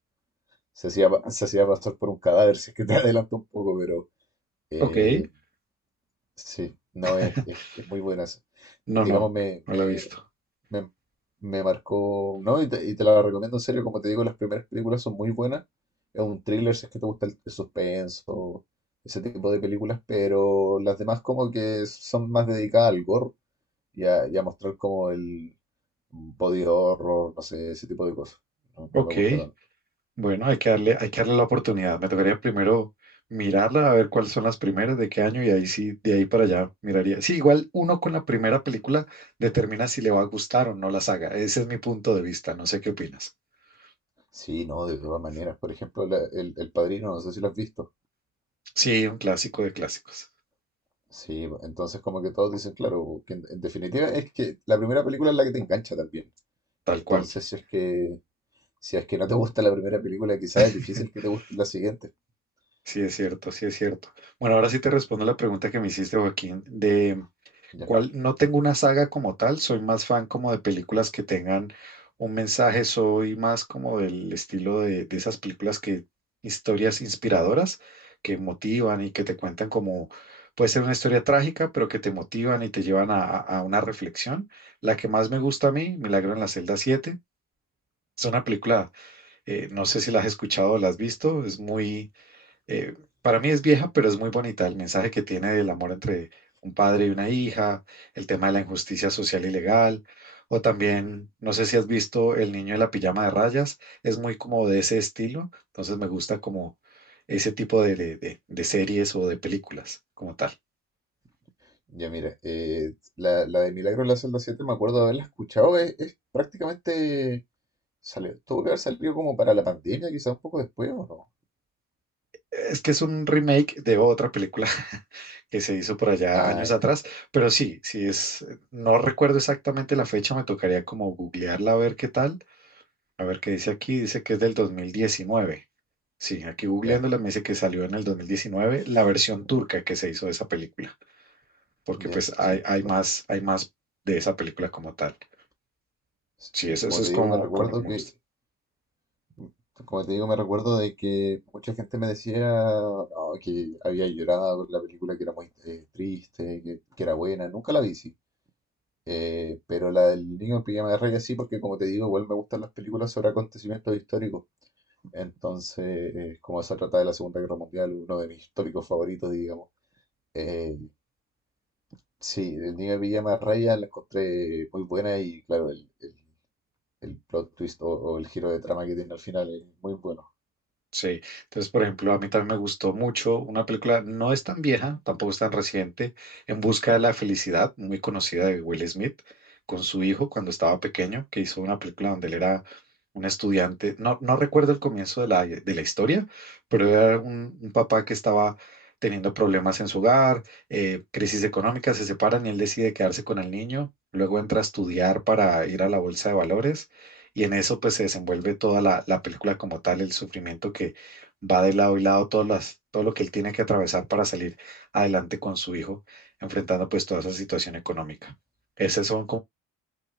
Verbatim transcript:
Se hacía, pa- se hacía pasar por un cadáver, si es que te adelanto un poco, pero Ok. eh, sí, no, es, es- es muy buena. esa. No, Digamos, no, me, no lo he me, visto. me, me marcó, ¿no? Y te, y te la recomiendo en serio, como te digo, las primeras películas son muy buenas. Es un thriller si es que te gusta el, el suspenso, ese tipo de películas, pero las demás como que son más dedicadas al gore y a, y a mostrar como el body horror, no sé, ese tipo de cosas. No, no me Ok. gusta tanto. Bueno, hay que darle, hay que darle la oportunidad. Me tocaría primero mirarla, a ver cuáles son las primeras, de qué año, y ahí sí, de ahí para allá miraría. Sí, igual uno con la primera película determina si le va a gustar o no la saga. Ese es mi punto de vista. No sé qué opinas. Sí, no, de todas maneras. Por ejemplo, la- el, el Padrino, no sé si lo has visto. Sí, un clásico de clásicos. Sí, entonces como que todos dicen, claro, que en, en definitiva es que la primera película es la que te engancha también. Tal cual. Entonces, si es que, si es que no te gusta la primera película, quizás es difícil que te guste la siguiente. Sí, es cierto, sí es cierto. Bueno, ahora sí te respondo la pregunta que me hiciste, Joaquín, de Ya. cuál, no tengo una saga como tal, soy más fan como de películas que tengan un mensaje, soy más como del estilo de, de esas películas que, historias inspiradoras, que motivan y que te cuentan como, puede ser una historia trágica, pero que te motivan y te llevan a, a a una reflexión. La que más me gusta a mí, Milagro en la celda siete, es una película, eh, no sé si la has escuchado o la has visto, es muy eh, para mí es vieja, pero es muy bonita el mensaje que tiene del amor entre un padre y una hija, el tema de la injusticia social y legal, o también, no sé si has visto El niño de la pijama de rayas, es muy como de ese estilo, entonces me gusta como ese tipo de, de, de- de series o de películas como tal. Ya mira, eh, la, la de Milagro en la celda siete me acuerdo de haberla escuchado, es, es prácticamente, salió, tuvo que haber salido como para la pandemia, quizás un poco después, ¿o no? Es que es un remake de otra película que se hizo por allá Ah, años atrás, pero sí, sí es, no recuerdo exactamente la fecha, me tocaría como googlearla a ver qué tal. A ver qué dice aquí, dice que es del dos mil diecinueve. Sí, aquí ya, googleándola me dice que salió en el dos mil diecinueve la versión turca que se hizo de esa película, porque ya, pues hay, sí. hay No, más, hay más de esa película como tal. Sí, sí, eso, eso como es te digo, me como, como lo que recuerdo me que, gusta. como te digo, me recuerdo de que mucha gente me decía, no, que había llorado con la película, que era muy eh, triste, que, que era buena. Nunca la vi, sí. Eh, pero la del niño en pijama de rayas sí, porque como te digo, igual me gustan las películas sobre acontecimientos históricos. Entonces, eh, como se trata de la Segunda Guerra Mundial, uno de mis históricos favoritos, digamos. eh, sí, el niño en pijama de rayas la encontré muy buena y claro, el, el, el plot twist o, o el giro de trama que tiene al final es muy bueno. Sí, entonces, por ejemplo, a mí también me gustó mucho una película, no es tan vieja, tampoco es tan reciente, En busca de la felicidad, muy conocida de Will Smith, con su hijo cuando estaba pequeño, que hizo una película donde él era un estudiante, no, no recuerdo el comienzo de la, de la historia, pero era un, un papá que estaba teniendo problemas en su hogar, eh, crisis económica, se separan y él decide quedarse con el niño, luego entra a estudiar para ir a la bolsa de valores y en eso pues se desenvuelve toda la, la película como tal, el sufrimiento que va de lado y lado, todas las, todo lo que él tiene que atravesar para salir adelante con su hijo, enfrentando pues toda esa situación económica. Esas son como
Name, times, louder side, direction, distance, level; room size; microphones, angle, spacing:
voice 1, 0.8-4.0 4.7-5.2 6.4-7.6 7.9-8.3 8.6-8.7 9.0-10.0 10.7-10.9 11.4-15.6 16.1-18.6 19.1-23.3 24.0-25.5 26.1-28.3 28.8-29.5 44.3-47.7 51.1-56.2 56.9-58.2 58.8-62.0 67.7-67.9 111.9-112.9 113.2-117.4 118.0-121.2 126.3-126.7 136.9-137.0 142.0-142.2 142.5-142.6 146.4-148.0 149.4-149.5 149.9-158.0 159.1-164.4 165.1-169.6 170.3-170.9 172.2-175.8 177.0-180.2, equal, 10° right, 0.7 m, -26 dB
voice 2, 4.8-5.2 7.0-7.8 8.9-9.2 9.7-10.2 28.9-29.4 30.2-32.9 33.3-43.3 48.8-50.2 56.9-57.2 60.6-60.7 61.2-61.3 62.9-63.9 64.4-67.2 67.9-76.0 76.4-87.2 88.2-89.2 89.5-92.0 92.7-92.9 93.2-96.3 96.6-105.5 105.8-106.7 107.3-110.5 122.5-132.4 133.2-135.6 136.2-140.9 141.9-143.6 144.1-145.1 146.5-147.9 180.9-189.1 189.7-192.8 193.1-203.9 204.1-218.3 218.8-219.4, right 3 dB, 30° right, 1.6 m, -25 dB
4.6 x 2.2 x 3.0 m
cardioid pair, 100°, 32 cm